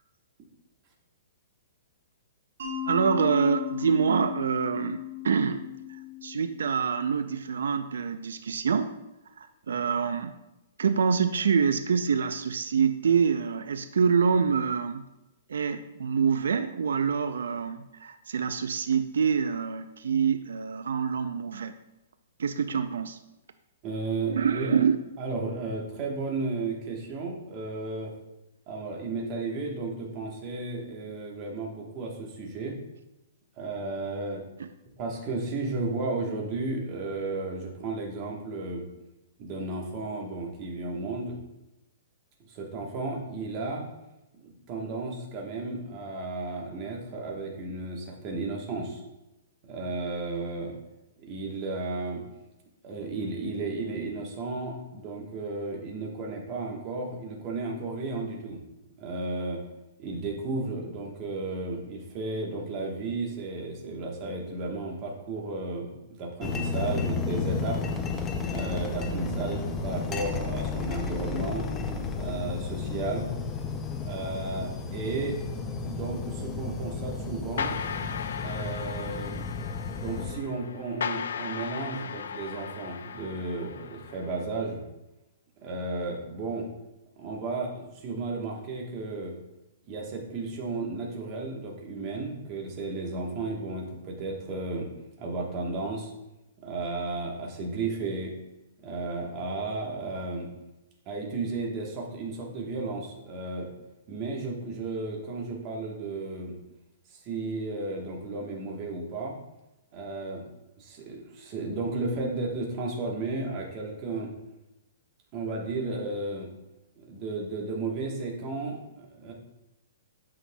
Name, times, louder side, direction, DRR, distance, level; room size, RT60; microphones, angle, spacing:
Mallet percussion, 2.6-7.4, left 11 dB, 70° right, 2.2 m, -37 dB
voice 1, 2.9-5.7 6.2-8.9 9.4-10.3 10.8-15.1 15.5-21.7 22.4-23.2 24.3-25.0 34.6-34.7, right 6 dB, 90° right, 11 dB, 0.4 m, -26 dB
voice 2, 23.8-24.8 25.2-28.1 28.7-32.8 33.6-34.4 35.0-38.8 39.4-41.4 42.5-43.8 44.4-49.0 49.6-50.7 51.2-52.2 52.8-58.6 59.0-59.6 60.0-67.8 68.5-71.6 72.2-73.3 74.0-75.3 75.8-77.8 78.4-79.4 79.9-84.8 85.6-86.7 87.2-89.3 89.9-94.9 95.2-96.1 96.6-98.3 98.8-100.5 101.1-103.7 104.1-106.5 107.1-109.3 109.9-110.4 110.8-114.3 115.3-116.5 117.0-119.3, right 3 dB, 25° right, -1 dB, 1.1 m, -33 dB
sound 1, 66.4-80.4, left 4 dB, 15° left, 0.4 m, -33 dB
sound 2, 77.6-84.4, left 7 dB, 75° left, 0.4 m, -37 dB
8.4 x 5.6 x 2.2 m, 0.97 s
hypercardioid pair, 170°, 0 cm